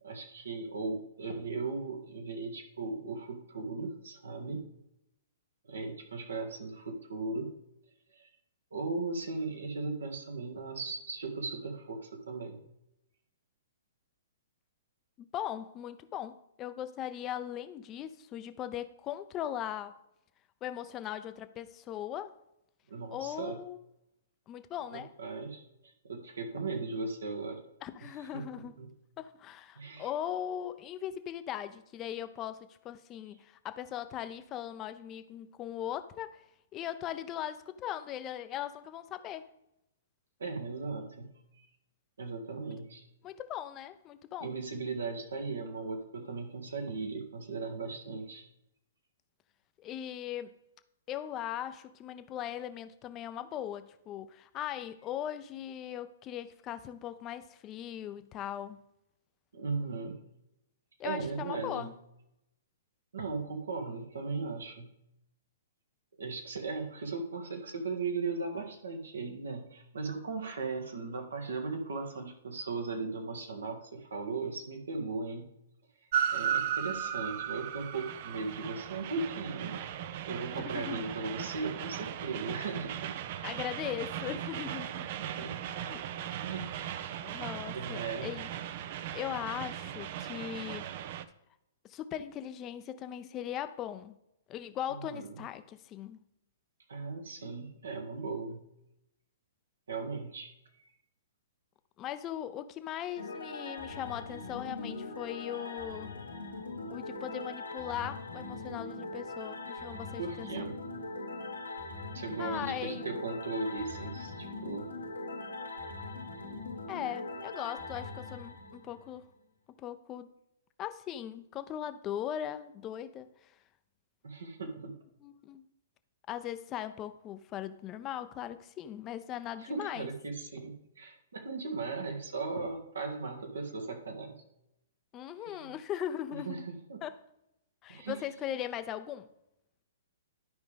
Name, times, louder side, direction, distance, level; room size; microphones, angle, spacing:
voice 1, 0.0-4.7 5.7-7.5 8.1-8.3 8.7-12.6 22.9-23.6 24.9-27.6 28.3-28.5 28.8-28.9 29.8-30.1 40.4-41.7 42.2-43.0 44.4-48.5 59.5-60.2 61.0-61.9 63.1-64.9 66.2-75.5 76.3-79.8 80.3-83.1 85.2-85.6 86.4-87.2 87.7-88.3 94.9-95.4 96.9-98.6 99.9-100.5 100.8-100.9 110.2-110.8 112.1-114.9 124.2-125.0 129.6-134.4 135.4-135.7 136.3-137.0 137.9-138.2, right 3 dB, 75° right, 1.5 m, -37 dB
voice 2, 15.2-20.0 20.6-22.4 23.1-23.8 24.5-25.1 27.8-28.7 29.2-36.4 36.7-39.5 43.2-44.6 49.8-50.5 51.1-58.8 61.0-61.9 80.5-81.0 83.4-85.1 85.9-86.0 87.2-88.5 89.1-90.9 91.9-94.1 94.5-96.2 102.0-106.1 106.9-110.5 112.4-113.1 116.9-119.2 119.8-120.3 120.8-123.3 125.2-125.6 126.3-130.1 135.1-136.7 137.0-137.1 137.8-139.3, left 11 dB, 25° left, 0.6 m, -39 dB
Train, 76.1-91.3, right 10 dB, 50° right, 0.5 m, -37 dB
sound 1, 103.2-119.2, left 3 dB, 85° left, 1.5 m, -41 dB
11.5 x 5.0 x 3.5 m
figure-of-eight pair, 120°, 0 cm